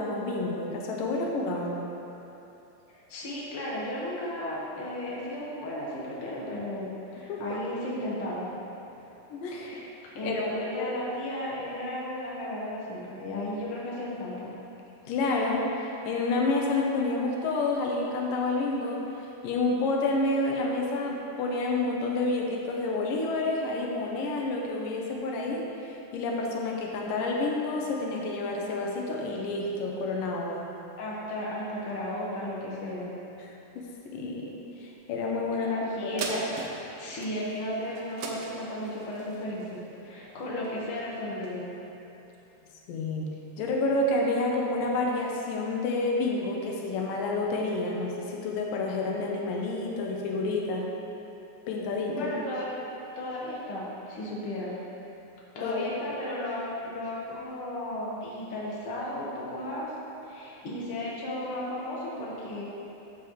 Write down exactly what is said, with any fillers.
por bingo, que hasta tu abuela jugaba. Sí, claro, yo nunca eh, he sido muy buena así truqueando, pero ahí se intentaba. En la mayoría de los días era una cagada siempre, y ahí yo creo que hacía falta. Claro, en una mesa nos poníamos todos, alguien cantaba el bingo, y en un pote en medio de la mesa ponían un montón de billetitos de bolívares, ahí monedas, lo que hubiese por ahí, y la persona que cantara el bingo se tenía que llevar ese vasito y listo, coronado. Hasta, hasta caraotas, lo que sea. Sí, era muy buena la fiesta. Sí, el día de la noche para tu feliz, con lo que sea aprendido. Sí, yo recuerdo que había como una variación de bingo que se llama la lotería, no sé si tú te acuerdas, eran de animalitos, de figuritas, pintaditas. Bueno, todavía está, si supieras. Todavía está, pero lo han como digitalizado un poco más y se ha hecho más famoso porque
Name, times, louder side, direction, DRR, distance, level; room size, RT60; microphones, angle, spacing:
voice 1, 0.0-1.8 7.3-7.6 9.3-9.7 10.2-10.9 15.1-15.7 16.1-19.0 19.4-30.6 33.8-34.5 34.8-35.7 36.0-36.3 42.9-43.3 43.6-50.9 51.7-52.3 55.6-56.0, left 2 dB, 90° left, -1 dB, 2.6 m, -29 dB
voice 2, 2.9-8.5 8.9-9.0 9.5-9.9 10.1-14.5 31.0-33.1 35.5-36.4 37.0-39.8 40.0-41.7 52.1-52.7 53.1-54.8 55.5-59.9 60.3-62.6, left 1 dB, 50° left, -6 dB, 2.1 m, -34 dB
sound 1, 36.2-40.9 41.4-41.5, right 3 dB, 85° right, 1.3 m, -39 dB
12.5 x 7.1 x 3.2 m, 3.0 s
omnidirectional pair, 3.8 m